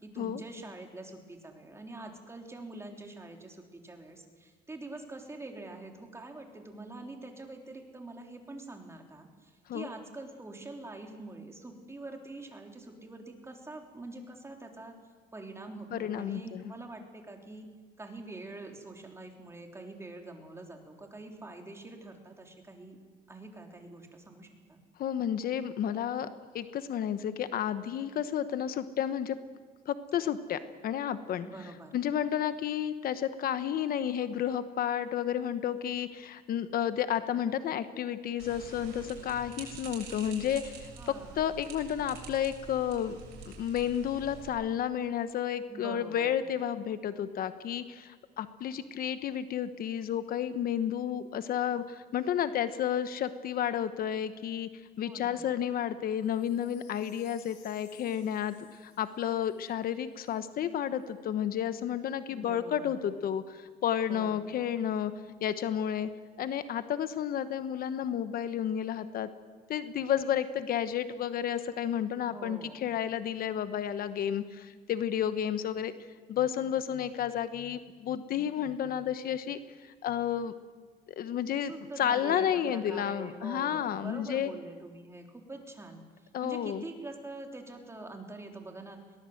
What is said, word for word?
की हो. तुमच्या शाळेतल्या सुट्टीचा वेळ आणि आजकालच्या मुलांच्या शाळेच्या सुट्टीच्या वेळेस ते दिवस कसे वेगळे आहेत हो? काय वाटते तुम्हाला? आणि त्याच्या व्यतिरिक्त मला हे पण सांगणार का, हो. की आजकाल सोशल लाईफमुळे सुट्टीवरती शाळेच्या सुट्टीवरती कसा म्हणजे कसा त्याचा परिणाम होतो? परिणाम आणि होतोय. तुम्हाला वाटते का, की काही वेळ सोशल लाईफमुळे काही वेळ गमावला जातो का? काही फायदेशीर ठरतात असे काही आहे का? काही गोष्ट सांगू शकता? हो, म्हणजे मला एकच म्हणायचं आहे, की आधी कसं होतं ना, सुट्ट्या म्हणजे फक्त सुट्ट्या आणि आपण. बरोबर. म्हणजे म्हणतो ना, की त्याच्यात काहीही नाही. हे गृहपाठ वगैरे म्हणतो, की अं, अ, ते आता म्हणतात ना, ॲक्टिव्हिटीज असं आणि तसं काहीच नव्हतं. म्हणजे फक्त हां. एक म्हणतो ना, आपलं एक अ, मेंदूला चालना मिळण्याचं एक अ, बरोबर. वेळ तेव्हा भेटत होता, की आपली जी क्रिएटिव्हिटी होती, जो काही मेंदू असा म्हणतो ना, त्याचं शक्ती वाढवतोय, की हो ना. विचारसरणी वाढते, नवीन-नवीन आयडियाज येताय खेळण्यात. आपलं शारीरिक स्वास्थ्यही वाढत होतं. म्हणजे असं म्हणतो ना, की बळकट बरोबर. होत होतो. हो. पळणं, खेळणं याच्यामुळे. आणि आता कसं होऊन जातंय, मुलांना मोबाईल येऊन गेला हातात. ते दिवसभर एकतर गॅजेट वगैरे असं काही म्हणतो ना आपण, की हो. खेळायला दिलंय बाबा याला गेम, ते व्हिडिओ गेम्स वगैरे. बसून-बसून एका जागी बुद्धीही म्हणतो ना, तशी अशी अ, म्हणजे सुस्त चालना झाली एक नाहीये तिला. प्रकारे. हो, हां, बरोबर म्हणजे बोलले तुम्ही हे. खूपच छान. म्हणजे हो. किती कसं त्याच्यात अ, अंतर येतं बघा ना.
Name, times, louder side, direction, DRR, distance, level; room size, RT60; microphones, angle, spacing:
voice 1, 0.0-14.9 15.3-17.7 18.0-23.0 23.3-24.8 31.4-32.0 41.0-41.5 45.7-46.3 55.0-55.5 62.3-63.0 64.1-64.5 72.2-72.9 81.6-86.0 86.4-89.0, right 2 dB, 15° right, 2 dB, 3.6 m, -45 dB
voice 2, 15.9-16.7 25.0-26.3 26.5-29.4 29.8-31.5 31.9-43.2 43.5-65.1 65.4-66.1 66.4-69.3 69.7-75.9 76.3-80.5 81.2-81.7 82.0-84.5 86.3-86.8, left 9 dB, 60° left, 11 dB, 1.1 m, -31 dB
sound 1, 38.4-44.5, right 5 dB, 85° right, 7.0 m, -47 dB
Wind chime, 56.1-60.5 61.0-61.1, left 8 dB, 80° left, 4.6 m, -60 dB
21.5 x 19.0 x 7.9 m, 1.5 s
cardioid pair, 110°, 17 cm